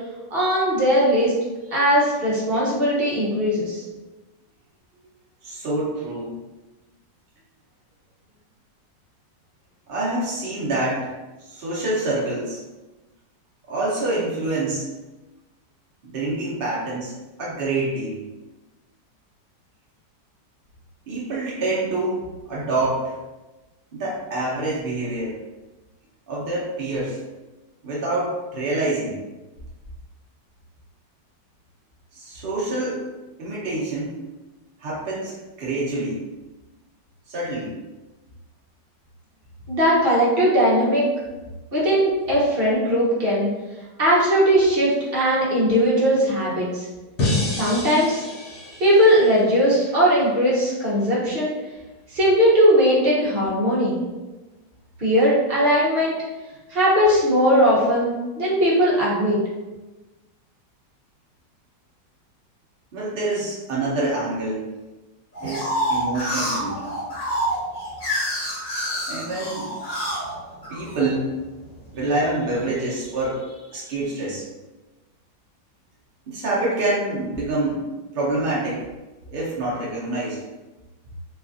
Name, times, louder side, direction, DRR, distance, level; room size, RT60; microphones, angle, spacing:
voice 1, 0.3-1.3 1.7-3.8 39.7-41.1 41.7-43.5 44.0-46.9 47.5-48.2 48.8-51.5 52.1-54.0 55.0-56.1 56.7-58.1 58.4-59.4, equal, 45° right, -7 dB, 0.8 m, -19 dB
voice 2, 5.4-6.4 9.9-11.1 11.4-12.6 13.7-14.9 16.0-18.2 21.1-23.1 23.9-25.3 26.3-27.2 27.8-29.2 32.1-33.0 33.4-34.2 34.8-36.2 37.3-37.7 62.9-64.7 65.4-66.9 69.1-69.7 70.7-71.4 71.9-74.4 76.3-77.8 78.1-78.8 79.3-80.4, right 2 dB, 80° right, -6 dB, 0.5 m, -26 dB
sound 1, 47.2-50.3, left 2 dB, 70° left, 1.4 m, -29 dB
sound 2, 65.3-71.1 71.6-72.3, equal, 55° left, 1.6 m, -27 dB
3.2 x 2.3 x 2.5 m, 1.1 s
omnidirectional pair, 1.9 m